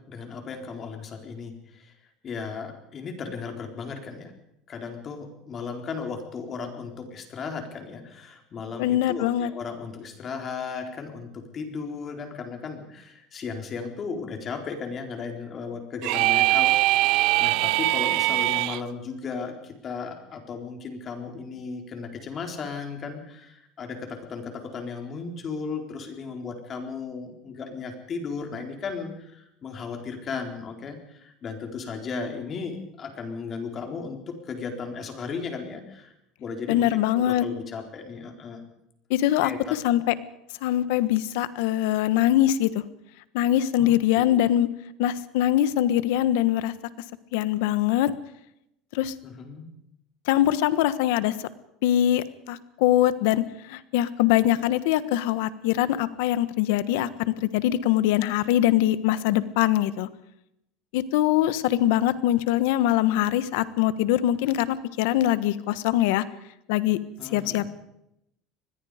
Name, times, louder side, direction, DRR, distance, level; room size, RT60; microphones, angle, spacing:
voice 1, 0.1-1.9 2.2-4.3 4.7-17.1 17.4-38.6 39.4-39.7 43.8-44.4 49.2-49.6 67.2-67.7, left 5 dB, 30° left, 4 dB, 4.2 m, -35 dB
voice 2, 8.8-9.5 36.7-37.4 39.1-39.5 39.8-40.1 40.6-42.8 43.3-44.7 45.0-46.7 47.3-48.1 48.9-49.1 50.3-51.3 51.8-53.4 53.7-60.1 60.9-66.2 66.7-67.0 67.3-67.7, left 13 dB, 80° left, 14 dB, 1.3 m, -23 dB
sound 1, 16.0-18.8, right 19 dB, 65° right, 0.7 m, -22 dB
25.0 x 20.5 x 5.1 m, 0.81 s
cardioid pair, 140°, 0 cm